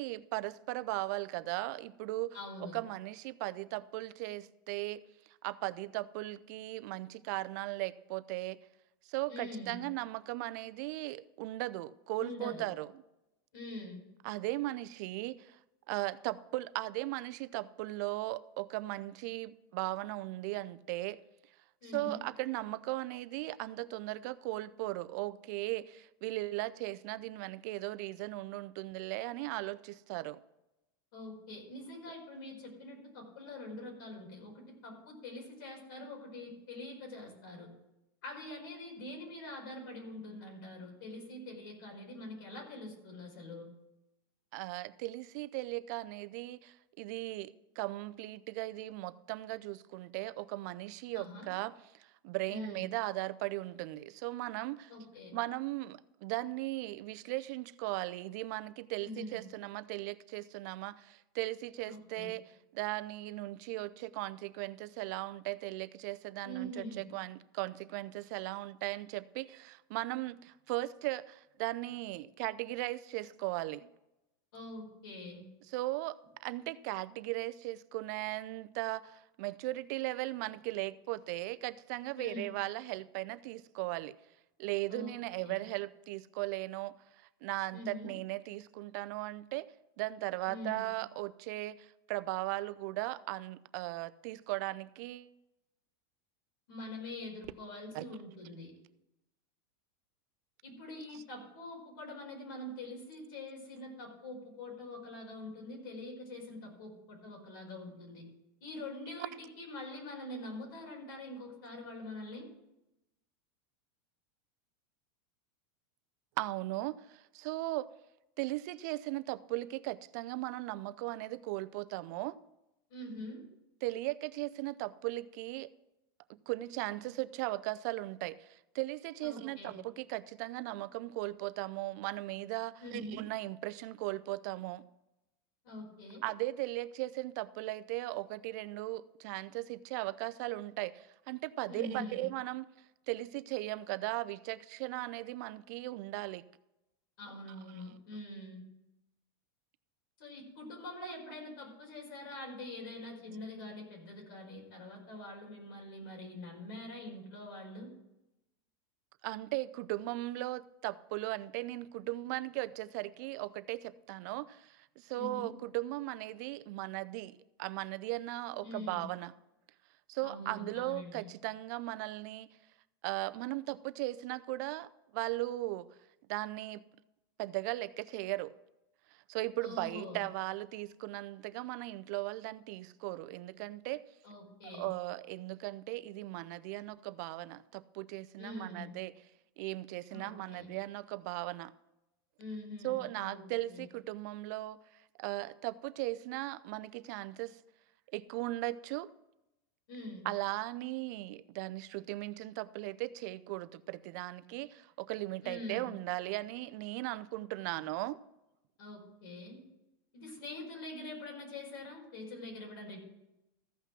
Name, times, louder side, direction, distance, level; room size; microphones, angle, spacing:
voice 1, 0.0-5.0 5.4-8.6 9.1-12.9 14.2-15.6 15.9-21.2 21.9-30.4 44.5-51.7 52.2-54.9 55.3-62.4 62.7-73.9 75.7-84.1 84.6-87.0 87.4-89.7 90.0-95.3 97.9-98.0 116.4-117.9 118.4-122.4 123.8-125.7 126.5-134.8 136.2-142.7 143.1-146.4 159.2-169.3 170.1-172.5 173.0-175.9 176.3-176.8 177.4-178.5 179.3-184.0 184.7-189.1 189.6-191.7 192.8-194.8 195.2-197.6 198.1-199.1 200.2-208.2, right 19 dB, 50° right, 0.5 m, -37 dB
voice 2, 2.3-2.8 9.3-9.8 12.2-12.6 13.5-14.0 21.8-22.2 31.1-37.7 38.2-43.7 51.1-51.5 52.5-52.8 54.9-55.4 59.0-59.5 61.9-62.3 66.4-67.1 74.5-75.5 82.2-82.5 84.9-85.2 85.4-85.6 87.7-88.1 90.5-90.9 96.7-98.7 100.6-108.2 108.6-112.5 122.9-123.4 129.2-129.8 132.8-133.2 135.6-136.2 141.7-142.2 147.2-148.7 150.2-157.9 165.1-165.5 168.6-169.1 170.2-171.3 179.6-180.2 184.2-184.9 188.4-189.0 190.1-190.7 192.4-193.9 199.9-200.3 205.4-205.9 208.8-209.6 210.1-213.0, left 1 dB, 70° left, 5.2 m, -45 dB
14.5 x 5.8 x 6.0 m
supercardioid pair, 155°, 12 cm